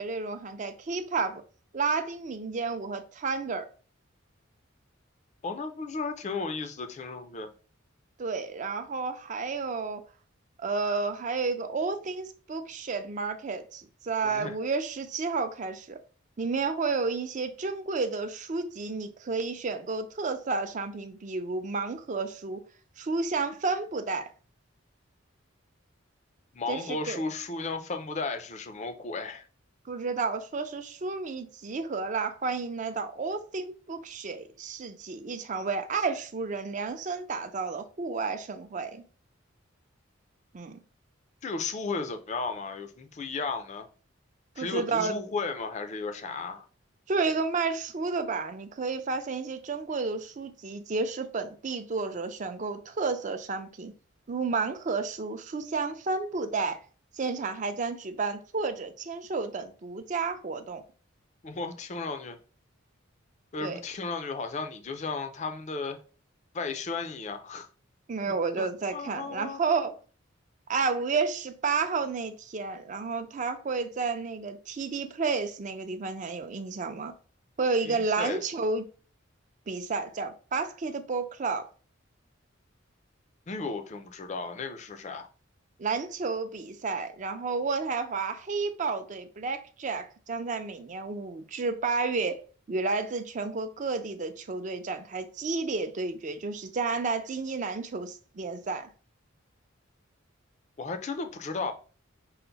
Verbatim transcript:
内容涵盖 K-pop、拉丁民间舞和 Tango。哦，那不是还挺有意思的，听上去。对，然后还有，呃，还有一个 All Things Bookshed Market， 在五月十七号开始，里面会有一些珍贵的书籍，你可以选购特色商品，比如盲盒书、书香帆布袋。盲盒书、书香帆布袋是什么鬼？不知道，说是书迷集合啦！欢迎来到 All Things Bookshed 市集，一场为爱书人量身打造的户外盛会。嗯，这个书会怎么样啊？有什么不一样呢？是一个读书会吗？还是一个啥？就是一个卖书的吧，你可以发现一些珍贵的书籍，结识本地作者，选购特色商品，如盲盒书、书香帆布袋。现场还将举办作者签售等独家活动。我听上去，呃，听上去好像你就像他们的外宣一样。没有，我就在看。然后，哎，五月十八号那天，然后他会在那个 T D Place 那个地方，你还有印象吗？会有一个篮球比赛，叫 Basketball Club。那个我并不知道，那个是啥？篮球比赛，然后渥太华黑豹队 Blackjack 将在每年五至八月与来自全国各地的球队展开激烈对决，就是加拿大精英篮球联赛。我还真的不知道。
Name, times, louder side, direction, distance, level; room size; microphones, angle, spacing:
voice 1, 0.0-1.4 1.7-3.7 8.2-10.0 10.6-16.0 16.4-22.6 23.0-24.3 26.7-26.8 27.1-27.2 29.9-39.0 40.5-40.8 44.6-45.1 47.1-53.9 54.3-56.8 57.2-60.8 63.6-63.8 68.1-69.9 70.7-77.1 77.6-78.9 79.7-81.7 85.8-92.4 92.7-98.9, right 4 dB, 40° right, 0.4 m, -31 dB
voice 2, 5.4-7.5 14.2-14.6 26.5-29.4 41.4-43.9 44.6-46.7 61.4-62.4 63.5-66.0 66.5-67.7 68.3-68.7 68.9-69.6 77.8-78.4 83.5-85.3 100.8-101.7, left 4 dB, 35° left, 0.4 m, -34 dB
5.6 x 2.1 x 3.9 m
head